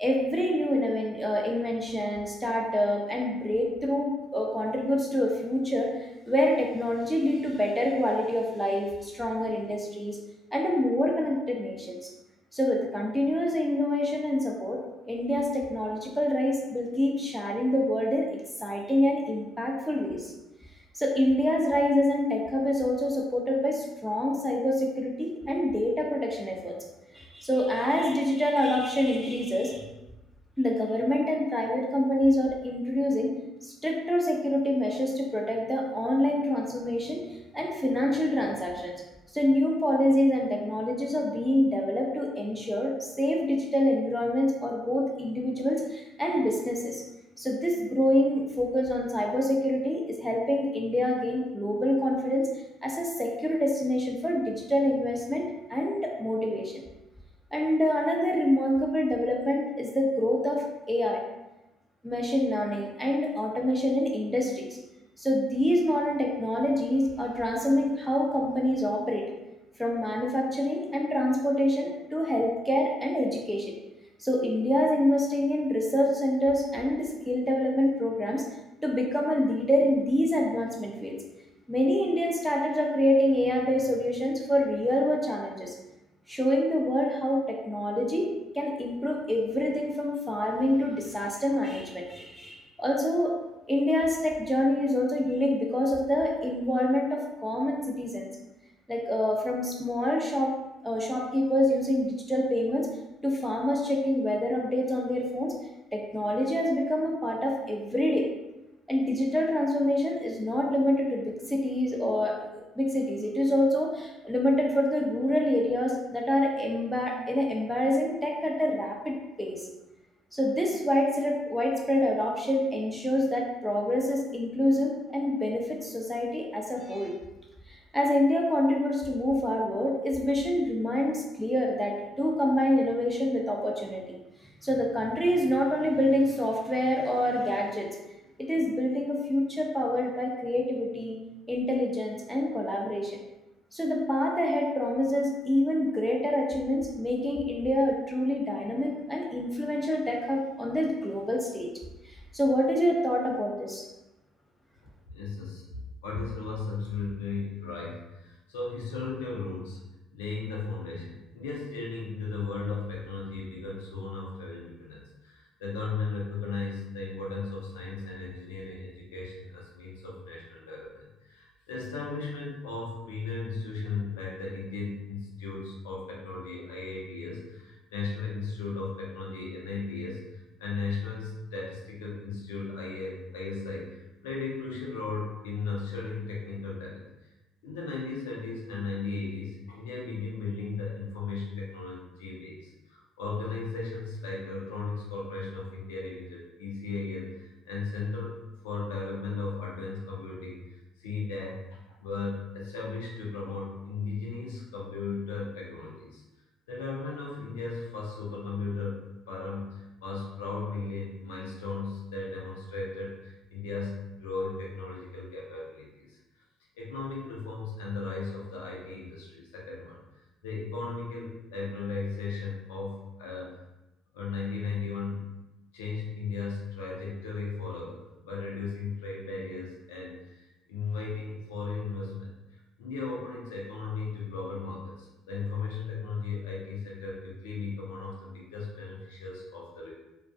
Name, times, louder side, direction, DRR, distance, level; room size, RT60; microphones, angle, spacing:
voice 1, 0.0-10.2 10.5-12.1 12.5-14.8 15.1-18.3 18.6-20.3 21.0-26.7 27.1-29.8 30.6-33.3 33.6-37.2 37.5-38.9 39.3-42.9 43.2-47.1 47.4-52.4 52.8-56.8 57.5-61.2 62.0-64.8 65.2-69.3 69.8-73.7 74.2-78.4 78.8-81.2 81.7-85.8 86.3-93.3 93.7-98.3 98.9-100.5 100.8-102.9 103.2-105.5 105.9-108.3 108.9-119.6 120.3-127.1 127.9-134.2 134.6-137.9 138.4-141.2 141.5-143.2 143.7-151.7 152.1-153.9, left 1 dB, ahead, -1 dB, 0.6 m, -27 dB
voice 2, 155.1-155.7 156.0-159.8 160.1-187.0 187.6-198.3 198.6-200.6 201.0-206.2 206.7-216.2 216.8-220.0 220.4-223.5 224.1-225.3 225.7-232.3 232.8-239.9, left 4 dB, 90° left, -2 dB, 0.5 m, -36 dB
2.3 x 2.2 x 2.5 m, 0.98 s
hypercardioid pair, 60°, 0 cm